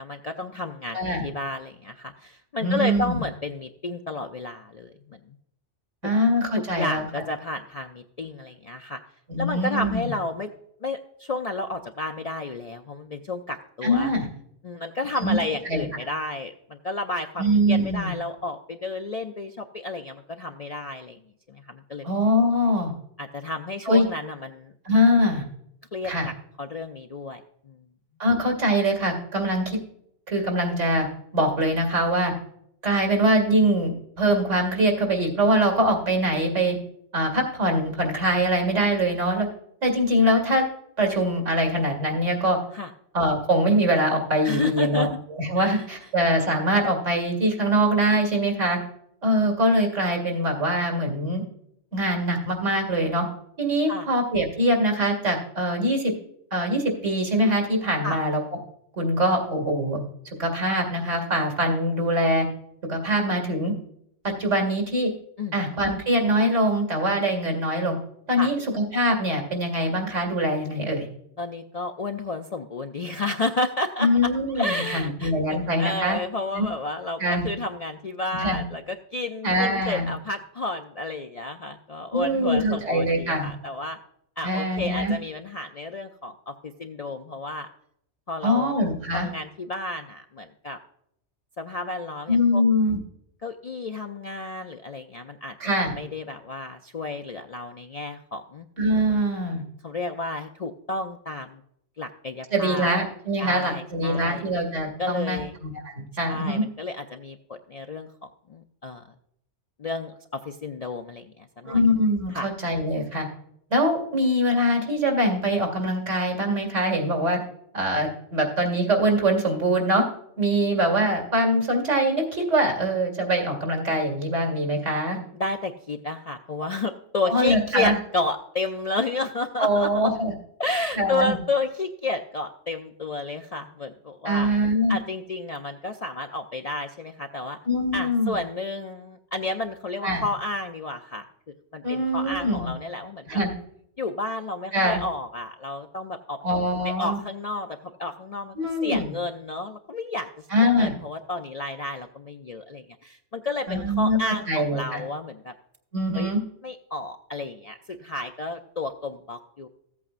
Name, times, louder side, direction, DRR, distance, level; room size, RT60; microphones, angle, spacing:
voice 1, 0.0-5.3 6.0-6.1 6.6-9.0 9.4-10.5 10.8-14.1 14.6-21.2 21.5-22.0 23.2-24.7 25.9-27.8 42.7-42.9 44.4-45.1 45.6-45.9 53.9-54.1 58.0-58.2 65.4-65.6 68.3-68.5 71.4-74.1 74.5-84.0 84.4-87.7 88.3-88.7 89.1-90.8 91.6-92.6 93.4-95.5 95.9-98.7 99.8-101.6 102.0-102.9 103.4-104.4 105.0-105.6 106.3-109.1 109.8-111.8 112.3-112.5 125.3-130.1 130.6-134.5 134.9-137.6 137.9-141.3 141.7-143.4 144.0-146.4 146.8-148.6 148.8-155.5 156.1-156.3 156.6-159.7, left 2 dB, 55° left, 5 dB, 0.4 m, -31 dB
voice 2, 0.9-1.3 2.6-3.2 6.0-7.0 9.3-10.1 13.8-14.3 15.2-15.4 15.7-15.8 17.4-18.1 22.0-22.9 23.8-24.0 24.9-25.4 26.0-26.3 28.2-29.8 30.3-31.1 31.3-32.3 32.8-36.8 37.1-39.5 39.8-40.6 41.0-42.6 43.1-48.8 49.2-51.4 51.9-53.3 53.6-56.1 56.5-58.4 59.0-60.0 60.4-62.5 62.9-63.7 64.2-65.1 65.5-68.0 68.3-71.1 74.0-76.2 76.5-76.6 77.2-77.5 78.4-78.6 79.4-80.1 82.1-83.5 84.4-85.2 88.4-89.3 92.3-93.0 95.6-95.9 98.8-99.6 102.5-106.6 111.6-113.3 113.7-117.4 117.7-120.1 120.4-125.2 127.2-128.0 129.6-130.3 131.0-131.4 134.2-135.0 137.6-138.4 140.0-140.2 141.8-142.7 143.3-143.5 144.7-145.0 146.4-147.2 148.6-149.1 150.5-150.9 153.7-155.0 155.9-156.4, equal, 90° right, 2 dB, 2.5 m, -23 dB
15.0 x 8.3 x 2.5 m, 0.74 s
omnidirectional pair, 1.2 m